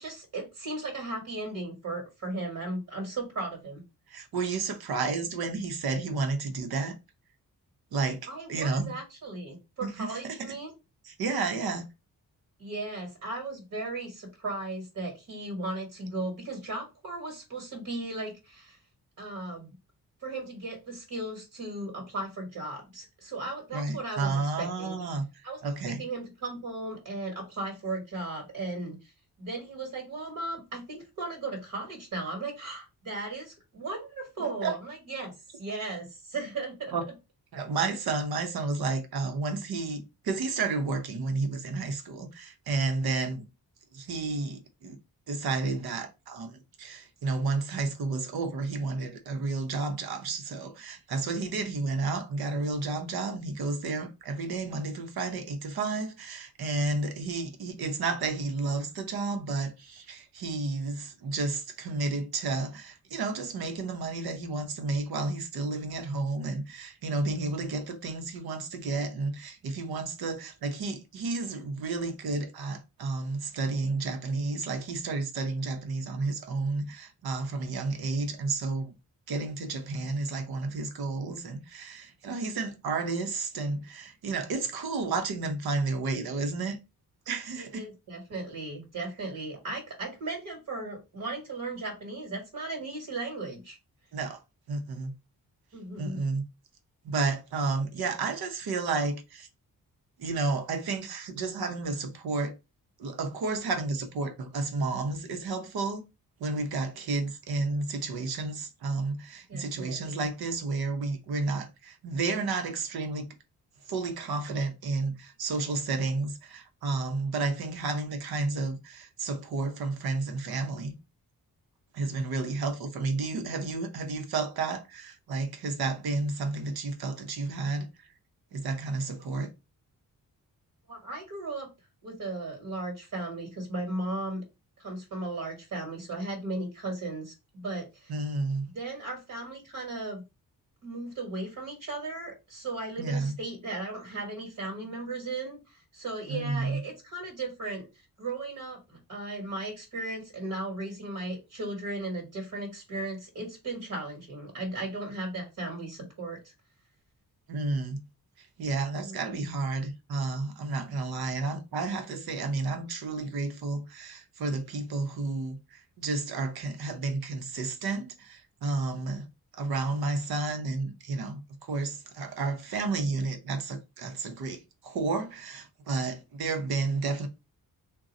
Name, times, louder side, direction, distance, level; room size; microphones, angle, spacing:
voice 1, 0.0-3.8 8.3-10.7 12.6-18.8 19.2-19.7 20.2-24.3 24.6-25.0 25.4-25.6 25.9-29.1 29.4-37.0 87.6-93.8 95.7-96.2 109.5-110.2 130.9-131.7 132.0-134.4 134.8-138.1 138.7-140.2 140.8-156.5 159.0-159.3, right 2 dB, 60° right, 1.3 m, -36 dB
voice 2, 4.1-7.0 7.9-9.0 9.8-10.6 11.0-11.9 23.7-26.0 34.4-34.8 36.9-37.0 37.5-43.5 43.9-45.0 45.3-78.9 79.3-86.8 87.3-87.9 94.1-94.4 94.7-95.1 96.0-96.4 97.0-99.5 100.2-102.5 103.0-106.0 106.4-113.3 113.9-121.0 121.9-127.9 128.5-129.5 138.1-138.7 143.0-143.4 146.3-146.8 157.5-158.0 158.4-177.3, right 3 dB, 85° right, 0.8 m, -31 dB
3.7 x 2.2 x 4.0 m
wide cardioid pair, 165°, 36 cm